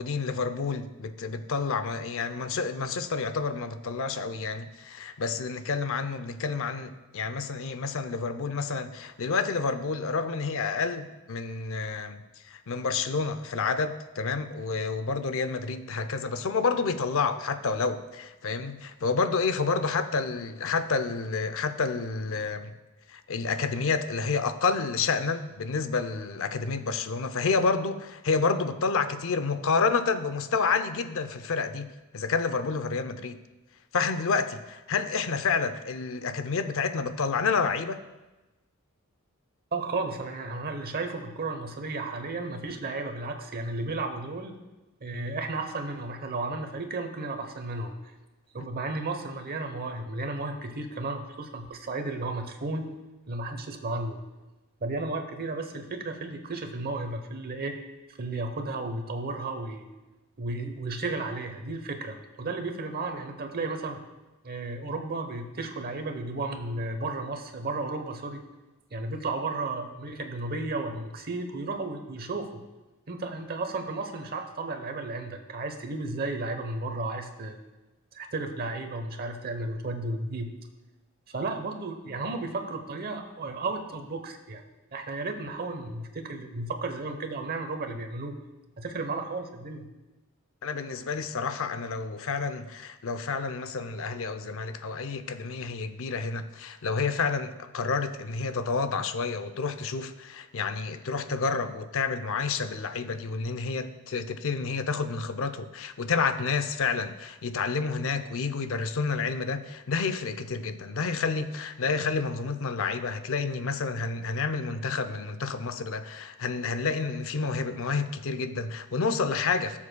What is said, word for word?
موجودين. ليفربول بت- بتطلع ما- يعني مانش- مانشستر يعتبر ما بتطلعش قوي يعني. بس بنتكلم عنه، بنتكلم عن يعني مثلا ايه، مثلا ليفربول مثلا. دلوقتي ليفربول رغم ان هي اقل من آه، من برشلونة في العدد، تمام، و- وبرضه ريال مدريد هكذا، بس هم برضه بيطلعوا حتى ولو، فاهمني. فهو برضه ايه، فبرضه حتى ال حتى ال حتى ال الاكاديميات اللي هي اقل شأنا بالنسبه لاكاديميه برشلونه، فهي برضو هي برضو بتطلع كتير مقارنه بمستوى عالي جدا في الفرق دي، اذا كان ليفربول وفي ريال مدريد. فاحنا دلوقتي هل احنا فعلا الاكاديميات بتاعتنا بتطلع لنا لعيبه؟ اه خالص، انا أنا اللي شايفه في الكره المصريه حاليا مفيش لعيبه، بالعكس يعني اللي بيلعبوا دول آه، احنا احسن منهم. احنا لو عملنا فريق كده ممكن نلعب احسن منهم. مع ان مصر مليانه مواهب، مليانه مواهب كتير كمان، خصوصا في الصعيد اللي هو مدفون، اللي ما حدش يسمع عنه. مليانه مواهب كتيره، بس الفكره في اللي يكتشف الموهبه، في اللي ايه، في اللي ياخدها ويطورها وي... وي... ويشتغل عليها. دي الفكره، وده اللي بيفرق معانا. يعني انت بتلاقي مثلا آه، اوروبا بيكتشفوا لعيبه بيجيبوها من بره مصر، بره اوروبا سوري، يعني بيطلعوا بره امريكا الجنوبيه ولا المكسيك ويروحوا ويشوفوا. انت انت اصلا في مصر مش عارف تطلع اللعيبه اللي عندك، عايز تجيب ازاي لعيبه من بره، وعايز ت- تحترف لعيبه ومش عارف تعمل وتودي وتجيب. فلا برضو يعني هم بيفكروا بطريقه اوت اوف بوكس. يعني احنا يا ريت نحاول نفتكر نفكر زيهم كده، او نعمل ربع اللي بيعملوه، هتفرق معانا خالص الدنيا. انا بالنسبه لي الصراحه، انا لو فعلا لو فعلا مثلا الاهلي او الزمالك او اي اكاديميه هي كبيره هنا، لو هي فعلا قررت ان هي تتواضع شويه وتروح تشوف، يعني تروح تجرب وتعمل معايشه باللعيبه دي، وان إن هي ت- تبتدي ان هي تاخد من خبراتهم، وتبعت ناس فعلا يتعلموا هناك ويجوا يدرسوا لنا العلم ده، ده هيفرق كتير جدا. ده هيخلي ده هيخلي منظومتنا اللعيبه، هتلاقي ان مثلا هن هنعمل منتخب من منتخب مصر ده، هن هنلاقي ان في مواهب مواهب كتير جدا، ونوصل لحاجه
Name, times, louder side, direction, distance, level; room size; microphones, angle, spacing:
voice 1, 0.0-12.2 12.5-22.7 23.1-31.9 32.1-33.4 33.9-38.0 90.6-119.8, left 4 dB, 65° left, 0.5 m, -29 dB
voice 2, 39.7-44.6 45.0-48.1 48.5-52.9 53.3-54.2 54.8-57.8 58.2-59.9 60.4-64.0 64.4-68.4 68.9-72.6 73.1-77.6 78.1-80.5 81.3-84.6 84.9-88.3 88.8-89.9, right 3 dB, 45° right, 0.9 m, -33 dB
17.0 x 7.2 x 2.2 m
head